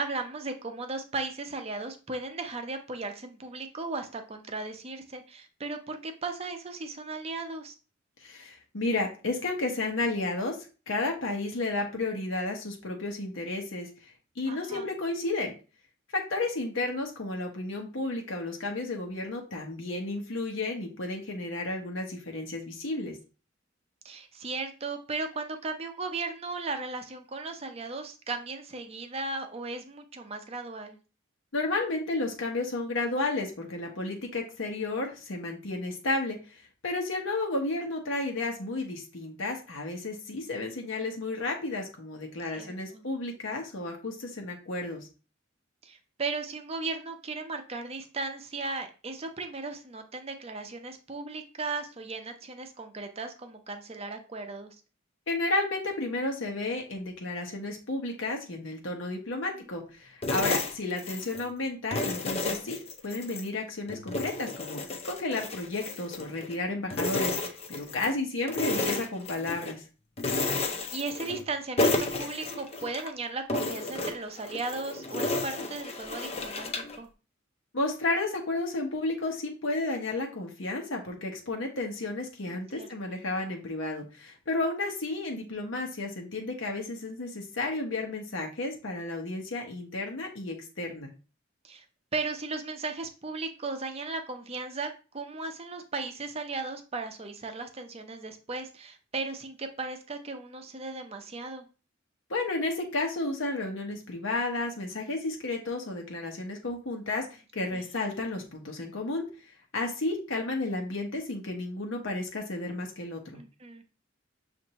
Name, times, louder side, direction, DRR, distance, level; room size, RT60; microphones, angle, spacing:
voice 1, 0.0-7.7 14.5-14.8 24.0-31.0 42.5-43.0 45.8-54.8 59.5-59.7 68.4-69.1 70.5-77.1 82.5-82.9 91.6-91.8 92.1-101.7 107.7-107.8 113.3-113.8, right 3 dB, 30° right, 6 dB, 0.6 m, -36 dB
voice 2, 8.2-10.6 10.9-13.9 14.4-15.5 16.1-23.2 31.5-36.4 36.8-45.0 55.3-64.8 65.0-69.8 77.7-91.1 102.3-107.3 107.5-109.3 109.7-113.4, left 2 dB, 85° left, 1 dB, 0.9 m, -32 dB
sound 1, 60.2-61.5 61.9-63.5 63.9-66.6 66.9-68.2 68.5-69.7 70.2-71.5 71.8-73.1 73.5-77.0, left 2 dB, 30° left, 0.5 m, -32 dB
6.3 x 2.6 x 2.9 m, 0.34 s
head